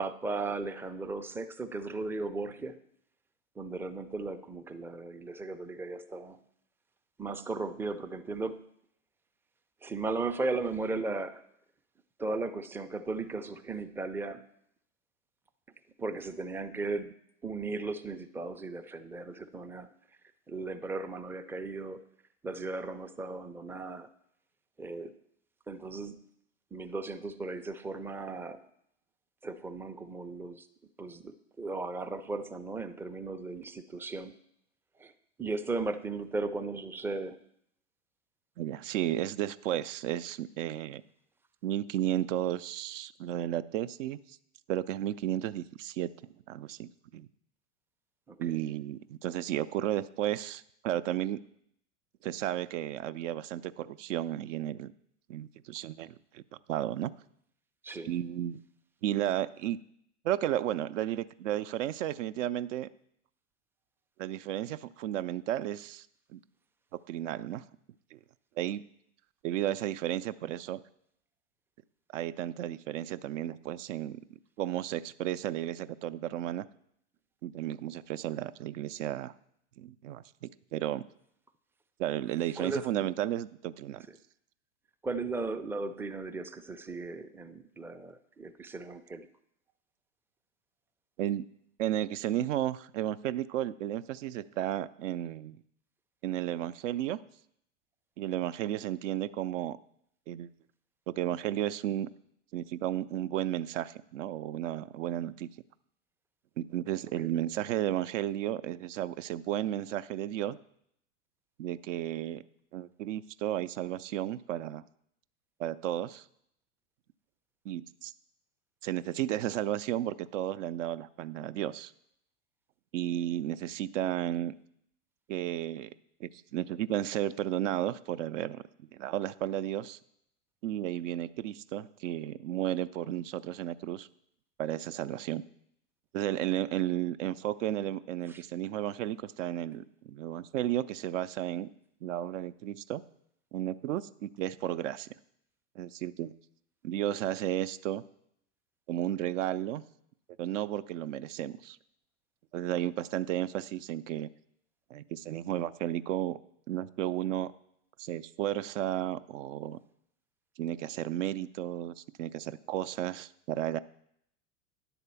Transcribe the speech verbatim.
Papa Alejandro sexto, que es Rodrigo Borgia, donde realmente la, como que la Iglesia Católica ya estaba más corrompida, porque entiendo, si mal no me falla la memoria, la, toda la cuestión católica surge en Italia porque se tenían que unir los principados y defender, de cierta manera. El Imperio Romano había caído, la ciudad de Roma estaba abandonada, eh, entonces mil doscientos por ahí se forma, se forman como los, pues, o agarra fuerza, ¿no? En términos de institución. ¿Y esto de Martín Lutero cuándo sucede? Sí, es después, es eh, mil quinientos, lo de la tesis, creo que es mil quinientos diecisiete, algo así. Okay. Y entonces sí, ocurre después, pero también se sabe que había bastante corrupción ahí en, el, en la institución del, del papado, ¿no? Sí. Y, y, la, y creo que, la, bueno, la, direct, la diferencia definitivamente, la diferencia fundamental es doctrinal, ¿no? Ahí, debido a esa diferencia, por eso hay tanta diferencia también después en cómo se expresa la Iglesia Católica Romana y también cómo se expresa la, la Iglesia evangélica. Pero claro, la, la diferencia es, fundamental es doctrinal. Sí. ¿Cuál es la, la doctrina, dirías, que se sigue en la, el cristianismo evangélico? En, en el cristianismo evangélico el, el énfasis está en, en el evangelio, y el evangelio se entiende como el, lo que evangelio es un, significa un, un buen mensaje, ¿no? O una buena noticia. Entonces el mensaje del evangelio es esa, ese buen mensaje de Dios de que en Cristo hay salvación para, para todos, y se necesita esa salvación porque todos le han dado la espalda a Dios y necesitan que necesitan ser perdonados por haber dado la espalda a Dios, y ahí viene Cristo que muere por nosotros en la cruz para esa salvación. Entonces el, el, el enfoque en el, en el cristianismo evangélico está en el, el evangelio, que se basa en la obra de Cristo en la cruz y que es por gracia. Es decir, que Dios hace esto como un regalo, pero no porque lo merecemos. Entonces hay bastante énfasis en que el cristianismo evangélico no es que uno se esfuerza o tiene que hacer méritos, tiene que hacer cosas para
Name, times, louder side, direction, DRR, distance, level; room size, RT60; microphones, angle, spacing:
voice 1, 0.0-2.8 3.6-6.4 7.2-8.7 9.8-11.4 12.2-14.5 16.0-17.1 17.4-19.9 20.5-22.0 22.4-24.1 24.8-25.2 25.7-26.2 26.7-28.6 29.4-30.7 31.0-34.3 35.0-35.1 35.4-37.4 48.3-48.5 57.8-58.1 82.5-82.9 85.0-89.3 107.2-107.3 138.3-138.4, right 3 dB, 5° right, 8 dB, 0.3 m, -36 dB
voice 2, 38.6-41.0 41.6-44.4 44.7-46.1 46.5-47.3 48.4-51.4 52.2-54.9 55.3-56.4 56.7-57.1 58.0-58.6 59.0-59.8 60.2-62.9 64.2-66.1 66.3-66.4 66.9-67.6 68.1-68.2 68.6-68.8 69.4-70.8 72.1-74.2 74.6-76.7 77.4-79.3 79.8-81.0 82.0-84.0 91.2-91.4 91.8-95.6 96.2-97.2 98.2-99.8 100.3-100.5 101.1-102.1 102.5-105.5 106.6-110.6 111.6-112.4 112.7-114.8 115.6-116.2 117.7-118.1 118.8-121.9 122.9-124.5 125.3-125.9 126.2-128.6 128.9-130.0 130.6-134.1 134.6-135.4 136.1-141.7 142.0-143.0 143.5-145.1 145.8-146.3 146.8-148.0 148.9-149.8 150.4-151.8 152.5-154.3 154.9-156.4 156.7-157.5 158.0-159.8 160.6-163.8, right 12 dB, 75° right, 14 dB, 0.5 m, -33 dB
10.0 x 4.3 x 6.8 m, 0.73 s
hypercardioid pair, 95°, 38 cm